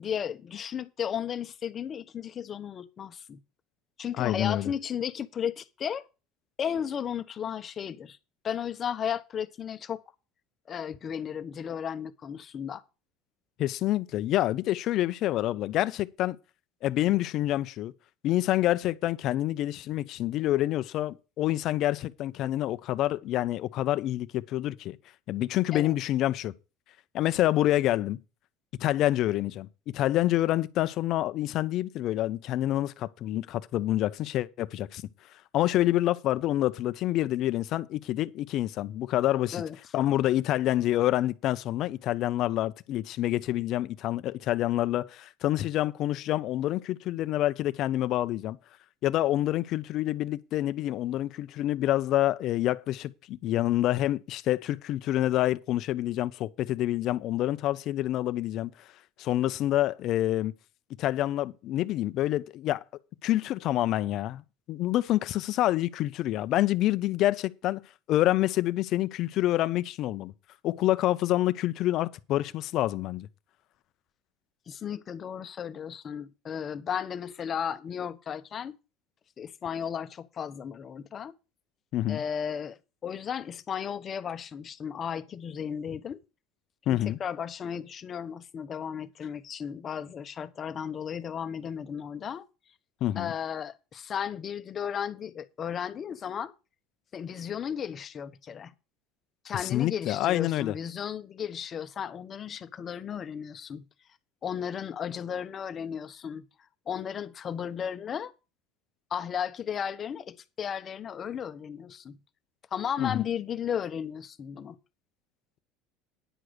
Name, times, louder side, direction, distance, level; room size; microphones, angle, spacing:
voice 1, 0.0-3.4 4.0-6.0 6.6-8.2 8.4-10.0 10.7-12.8 25.7-25.9 39.5-39.8 74.7-78.8 79.4-81.3 82.1-86.2 86.9-92.4 93.2-96.5 97.1-98.7 99.4-103.8 104.4-106.5 106.9-108.3 109.1-112.2 112.7-114.8, left 8 dB, 40° left, 1.1 m, -34 dB
voice 2, 4.2-4.7 13.6-16.4 16.8-17.9 18.2-25.0 25.3-26.5 27.1-28.2 28.8-29.7 29.9-35.0 35.5-39.6 39.9-48.6 49.0-58.7 59.2-60.5 61.0-62.8 63.2-64.4 64.7-67.8 68.1-70.3 70.6-73.3 81.9-82.2 86.9-87.2 93.0-93.3 99.6-100.7 113.0-113.2, left 14 dB, 55° left, 0.8 m, -27 dB
10.0 x 4.9 x 8.0 m
supercardioid pair, 105°, 0 cm